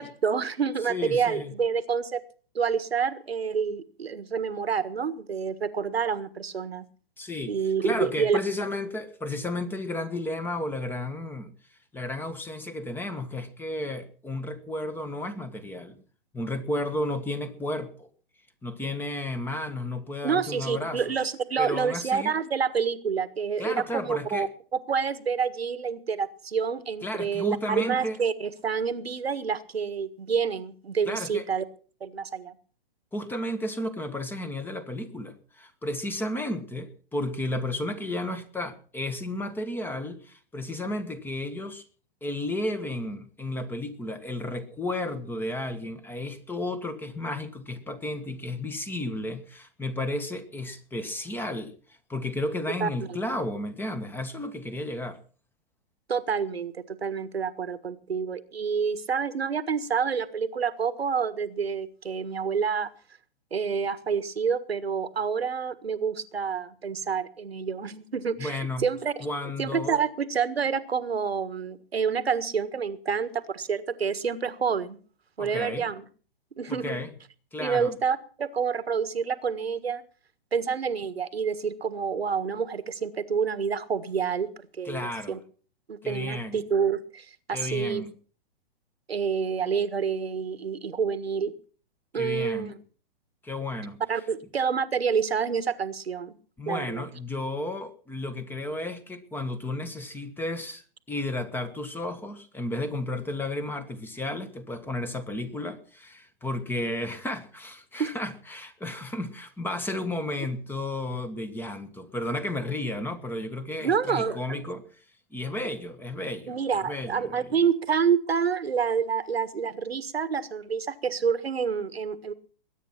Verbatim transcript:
Sí, material, sí. de, de conceptualizar el, el rememorar, ¿no? De recordar a una persona. Sí, claro, Y, que y es el, precisamente, precisamente el gran dilema o la gran, la gran ausencia que tenemos, que es que un recuerdo no es material, un recuerdo no tiene cuerpo, no tiene manos, no puede No, darte sí, un sí, lo, abrazo, lo sé, lo- pero lo aún decía era así, de la película, que claro, era claro, pero como, es que, cómo puedes ver allí la interacción claro, es que entre las almas justamente, que están en vida y las que vienen de claro, es visita que de- del más allá. justamente eso es lo que me parece genial de la película. Precisamente porque la persona que ya no está es inmaterial, precisamente que ellos eleven en la película el recuerdo de alguien a esto otro que es mágico, que es patente y que es visible, me parece especial, porque creo que da en el Totalmente. clavo, ¿me entiendes? A eso es lo que quería llegar. Totalmente, totalmente de acuerdo contigo. Y, sabes, no había pensado en la película Coco desde que mi abuela eh, ha fallecido, pero ahora me gusta pensar en ello. Bueno, Siempre, siempre estaba cuando... escuchando, era como mm, eh, una canción que me encanta, por cierto, que es Siempre Joven, Ok, Forever Young. ok, Y me claro. gustaba como reproducirla con ella, pensando en ella y decir como, wow, una mujer que siempre tuvo una vida jovial, porque Claro, siempre qué tenía una bien, actitud qué así bien, eh, alegre y, y- y juvenil. qué Mm, bien, qué bueno. para mí quedó materializada en esa canción, Bueno, realmente. yo lo que creo es que cuando tú necesites hidratar tus ojos, en vez de comprarte lágrimas artificiales, te puedes poner esa película porque va a ser un momento de llanto. Perdona que me ría, ¿no? Pero yo creo que es No, tragicómico y es bello, es bello, mira, es a, bello, es a mí me bello. encantan la- la- las, las risas, las sonrisas que surgen en, en- en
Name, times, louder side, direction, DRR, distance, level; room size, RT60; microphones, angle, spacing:
voice 1, 0.0-2.2 2.6-6.9 7.5-8.4 20.2-24.5 24.7-31.7 32.0-32.6 52.8-53.2 56.1-62.9 63.5-69.1 69.6-75.0 75.4-76.1 76.6-77.0 77.6-80.0 80.5-84.5 84.7-85.4 85.9-88.0 89.1-91.5 92.1-92.8 94.1-96.3 96.7-97.1 108.0-108.1 113.8-114.6 116.5-122.3, right 6 dB, 90° right, 13 dB, 1.6 m, -28 dB
voice 2, 0.9-1.5 7.2-7.5 7.8-11.5 11.9-15.9 16.3-18.1 18.6-21.0 21.6-22.3 23.6-24.5 27.0-28.2 31.0-31.4 33.1-41.8 42.2-51.7 52.1-55.2 68.4-68.8 69.2-70.0 75.4-75.8 76.7-77.1 77.5-77.9 84.8-85.4 86.0-86.7 87.5-88.1 92.2-92.7 93.4-94.0 96.6-114.8 115.3-117.3, left 1 dB, 5° left, 13 dB, 1.5 m, -33 dB
21.0 x 9.5 x 5.9 m, 0.42 s
hypercardioid pair, 130°, 30 cm